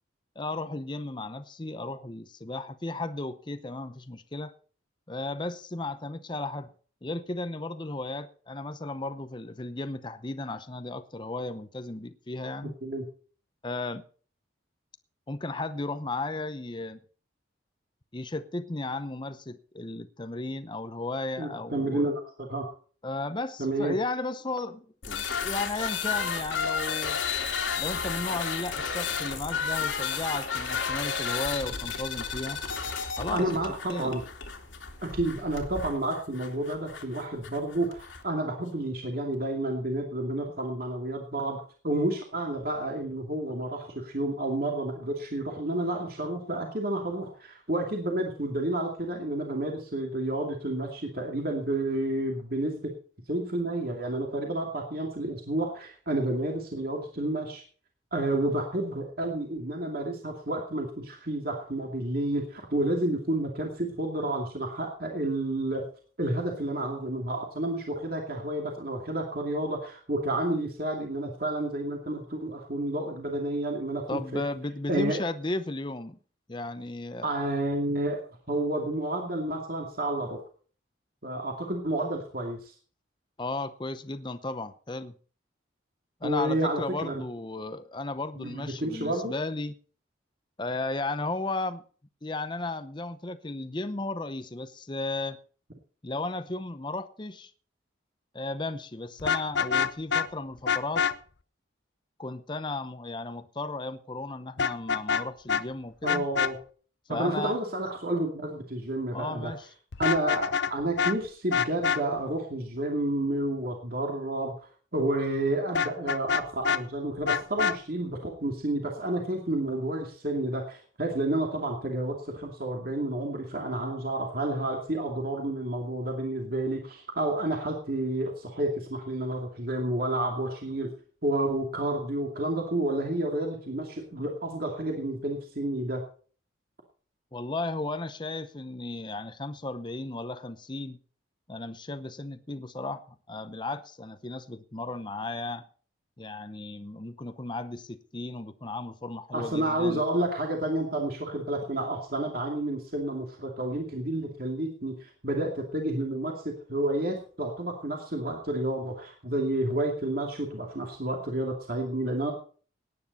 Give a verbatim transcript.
اروح الجيم مع نفسي، اروح السباحه في حد اوكي تمام مفيش مشكله. آه، بس ما اعتمدش على حد. غير كده ان برضو الهوايات انا مثلا برضو في ال- في الجيم تحديدا عشان دي اكتر هوايه ملتزم بي- فيها يعني. آه، ممكن حد يروح معايا ي- يشتتني عن ممارسه التمرين او الهوايه او. التمرين نفسها. اه. آه، بس ف تمام. يعني بس هو يعني ايا كان يعني لو لو انت من النوع اللي لا الشخص اللي معاك ده هيشجعك انك تمارس الهوايه وتنتظم فيها، انا خلاص اتس معاك اوكي يعني. طبعا. اكيد انا طبعا معاك في الموضوع ده، بس الواحد برضه انا بحب اللي يشجعني دايما، بنقدر بنرفع من معنويات بعض، ومش معنى بقى ان هو ما راحش في يوم او مره ما قدرش يروح ان انا لا مش هروح، لا اكيد انا هروح واكيد بمارس. والدليل على كده ان انا بمارس رياضه المشي تقريبا ب- بنسبه تسعين في المية. يعني انا تقريبا اربع ايام في الاسبوع انا بمارس رياضه المشي. أه وبحب قوي ان انا امارسها في وقت ما يكونش فيه زحمه بالليل، ولازم يكون مكان فيه خضره علشان احقق ال... الهدف اللي انا عاوزه منها. اصلا انا مش واخدها كهوايه بس، انا واخدها كرياضه وكعامل يساعد ان انا فعلا زي ما انت ما بتقول اكون لائق بدنيا، ان انا اكون طب فت. بت- بتمشي آه قد ايه في اليوم يعني؟ آه هو بمعدل مثلا ساعه الا ربع، اعتقد معدل كويس. اه كويس جدا طبعا حلو. انا على وعلى فكرة فكره برضو، انا برضو المشي بتمشي بالنسبة برضه. لي آه يعني هو يعني انا زي ما قلت لك الجيم هو الرئيسي، بس آه لو انا في يوم ما روحتش آه بمشي. بس انا وفي فترة من الفترات كنت انا م- يعني مضطر ايام كورونا ان احنا ما ما نروحش الجيم وكده. اه. طب انا كنت عاوز فانا اسالك سؤال بمناسبه الجيم اه بقى ده. ماشي. انا انا كان نفسي بجد اروح الجيم واتدرب وابدا ارفع اوزان وكده، بس طبعا مش تقيل بحكم سني. بس انا خايف من موضوع السن ده، خايف لان انا طبعا تجاوزت ال خمسة واربعين من عمري، فانا عاوز اعرف هل ه- في اضرار من الموضوع ده بالنسبه لي، او انا حالتي الصحيه تسمح لي ان انا اروح جيم والعب واشيل وكارديو والكلام ده كله، ولا هي رياضه المشي افضل حاجه بالنسبه لي في سني ده؟ والله هو انا شايف ان يعني خمسة واربعين ولا خمسين، انا مش شايف ده سن كبير بصراحة. آه، بالعكس انا في ناس بتتمرن معايا يعني ممكن يكون معدي الستين وبيكون عامل فورمة حلوة اصل انا عاوز جدا. اقول لك حاجه تانية انت مش واخد بالك منها. اصل انا بعاني من سمنه مفرطه، ويمكن دي اللي خلتني بدات اتجه لممارسه هوايات تعتبر في نفس الوقت رياضه، زي هوايه المشي، وتبقى في نفس الوقت رياضه تساعدني، لان أنا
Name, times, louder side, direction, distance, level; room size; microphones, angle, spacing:
voice 1, 0.4-4.5 5.1-6.7 7.0-12.7 13.6-14.0 15.3-17.0 18.1-22.2 23.0-27.2 27.8-32.6 33.2-33.6 33.9-34.1 74.1-76.2 76.5-77.3 83.4-85.1 86.2-89.7 90.6-91.8 92.2-95.4 96.0-97.5 98.3-101.0 102.2-106.3 107.1-107.6 109.1-109.7 137.3-141.0 141.5-145.6 146.2-150.0, left 2 dB, 25° left, 0.7 m, -35 dB
voice 2, 21.4-22.6 23.6-23.9 33.3-34.2 35.0-52.9 53.3-57.6 58.1-65.8 66.2-74.4 74.9-75.2 77.2-78.2 78.5-80.4 81.2-82.7 86.2-87.1 88.4-89.3 106.0-106.6 107.1-109.5 110.0-114.7 114.9-130.9 131.2-136.0 149.3-162.3, right 1 dB, 50° right, 2.5 m, -30 dB
sound 1, 25.0-38.2, left 6 dB, 80° left, 2.6 m, -32 dB
Vehicle horn car horn honking, 99.2-100.3 100.7-101.1 104.6-105.2 105.5-105.6 106.1-106.5 109.9-110.7 111.0-111.1 111.5-112.0 115.7-116.8 117.3-117.8, left 6 dB, 65° left, 0.7 m, -25 dB
18.0 x 9.8 x 4.2 m
head